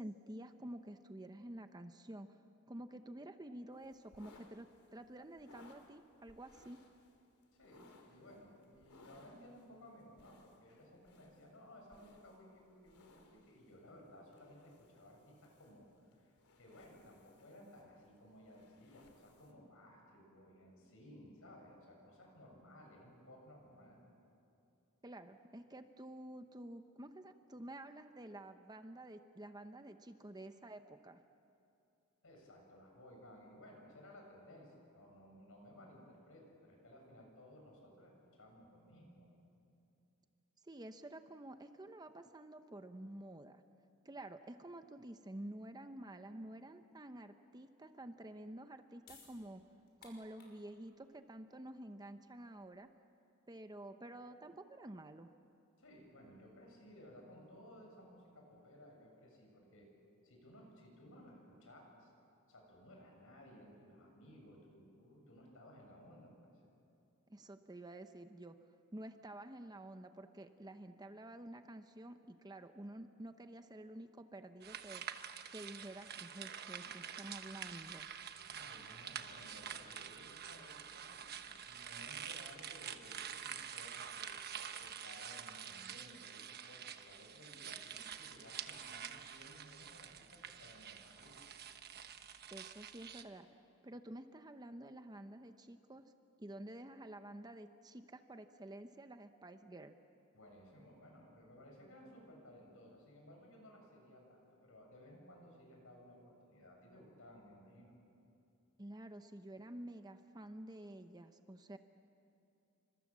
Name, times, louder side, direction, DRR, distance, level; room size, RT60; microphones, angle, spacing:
voice 1, 0.0-2.4 2.7-6.8 25.0-31.2 40.6-43.6 44.0-49.6 50.0-52.9 53.5-55.3 67.3-68.6 68.9-75.1 75.5-78.1 92.5-93.5 93.8-96.1 96.4-99.9 108.8-111.8, right 1 dB, 20° right, 8 dB, 0.8 m, -50 dB
sound 1, 3.7-19.5, left 2 dB, 80° left, 3.1 m, -65 dB
voice 2, 7.5-24.0 32.2-39.3 55.8-59.9 60.2-62.1 62.5-66.5 78.3-84.4 84.8-91.6 100.3-107.9, left 1 dB, 65° left, 1 dB, 7.5 m, -58 dB
sound 2, 48.9-55.3, left 4 dB, 45° left, 5.9 m, -65 dB
sound 3, 74.6-93.2, right 8 dB, 45° right, 1.2 m, -48 dB
29.0 x 25.5 x 7.5 m, 2.7 s
head